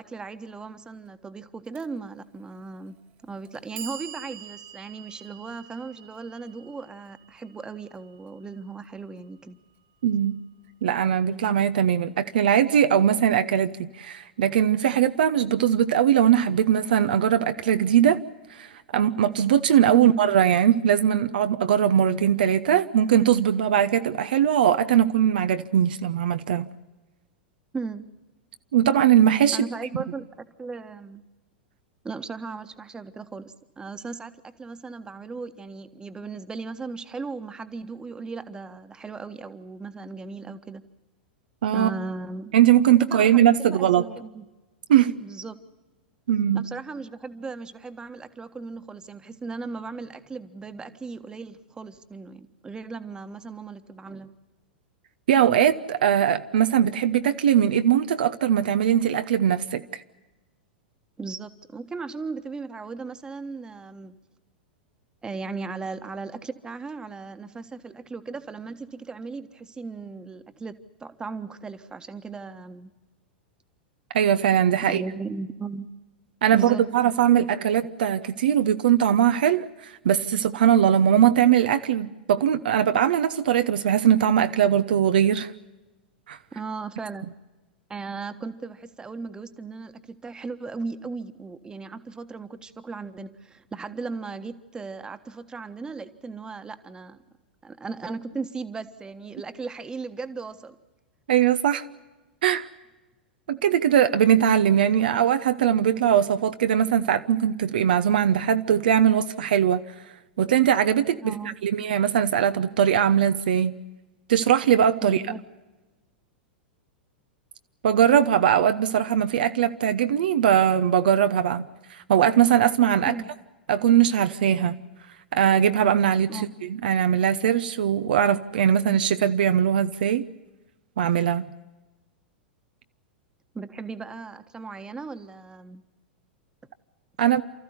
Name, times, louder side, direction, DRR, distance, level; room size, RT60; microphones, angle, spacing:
voice 1, 0.0-3.0 3.2-9.6 19.9-20.2 27.7-28.1 29.5-31.2 32.0-40.8 41.7-42.5 43.0-44.5 45.2-45.6 46.5-54.3 61.2-64.2 65.2-70.7 71.0-72.9 74.8-75.9 76.5-76.8 86.5-87.3 87.9-97.2 97.6-100.7 103.5-103.6 111.2-111.6 115.0-115.4 123.0-123.3 126.3-126.5 133.5-135.8, right 4 dB, 15° right, 10 dB, 1.4 m, -37 dB
Clock, 1.8-1.9 2.8-2.9 3.4-9.5, right 9 dB, 40° right, 1.7 m, -45 dB
voice 2, 10.0-10.4 10.8-18.2 18.5-18.7 18.9-26.7 28.7-29.6 41.6-41.9 42.5-44.0 44.9-45.2 46.3-46.6 55.3-60.0 74.1-75.0 76.4-85.5 86.3-86.4 101.3-101.8 102.4-102.7 103.5-109.8 110.4-111.4 111.6-113.7 114.3-115.2 117.8-121.7 122.1-123.1 123.7-124.8 125.3-130.3 131.0-131.5 137.2-137.4, right 9 dB, 65° right, 10 dB, 0.8 m, -20 dB
29.0 x 14.0 x 9.8 m, 1.1 s
figure-of-eight pair, 95°, 5 cm